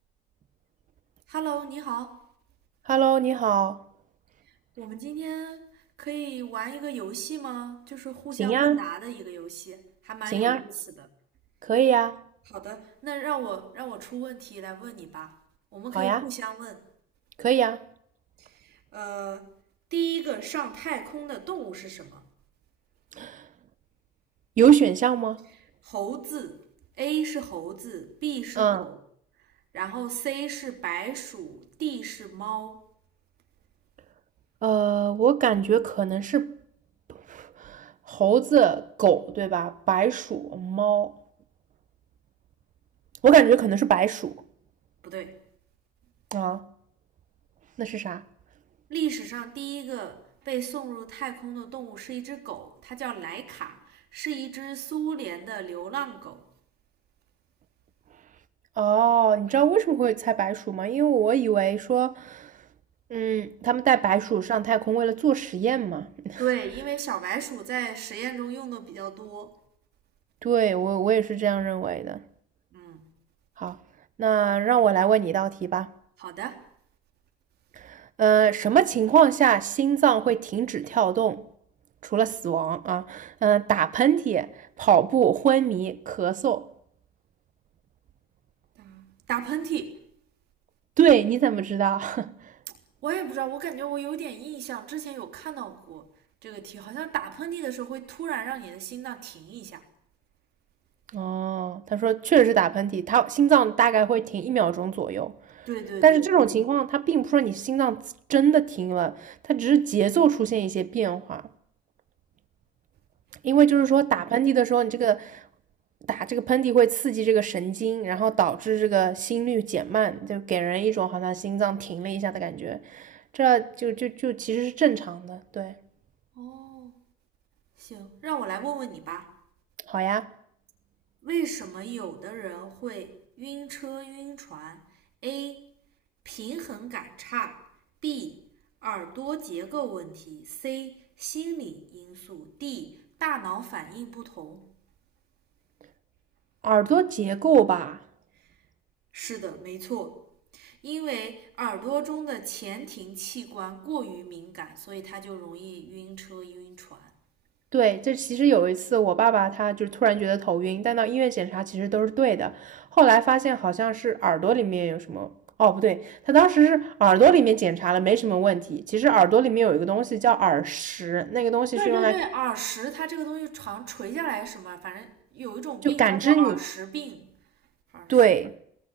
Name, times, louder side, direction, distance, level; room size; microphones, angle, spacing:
voice 1, 1.3-2.2 4.8-11.1 12.4-15.4 15.7-16.9 18.4-19.5 19.9-22.3 25.4-26.6 27.0-29.0 29.7-32.8 45.0-45.4 48.9-56.4 66.4-69.6 72.7-73.1 76.2-76.7 88.8-90.0 92.7-92.8 93.0-96.1 96.4-99.8 105.7-106.3 126.3-126.9 127.8-129.3 131.2-134.9 135.2-135.7 136.2-137.6 138.0-138.4 138.8-144.7 149.1-150.2 150.5-157.1 171.7-177.4 177.9-178.3, right 11 dB, 75° right, 3.4 m, -34 dB
voice 2, 2.9-3.8 8.4-8.8 10.3-10.6 11.6-12.2 15.9-16.2 17.4-17.8 23.2-23.4 24.6-25.4 28.6-28.8 34.6-36.5 37.3-41.1 43.2-44.4 46.3-46.6 47.8-48.2 58.8-62.5 63.1-66.4 70.4-72.2 73.6-73.8 74.2-75.9 77.8-81.4 82.0-84.5 84.8-86.7 91.0-92.3 101.1-105.3 105.6-105.7 106.0-108.0 108.3-111.4 113.4-115.4 116.1-125.7 129.9-130.3 146.6-148.0 157.7-165.3 165.6-172.1 175.8-176.6 178.1-178.5, right 9 dB, 50° right, 1.3 m, -22 dB
22.0 x 19.0 x 9.2 m
cardioid pair, 110°, 17 cm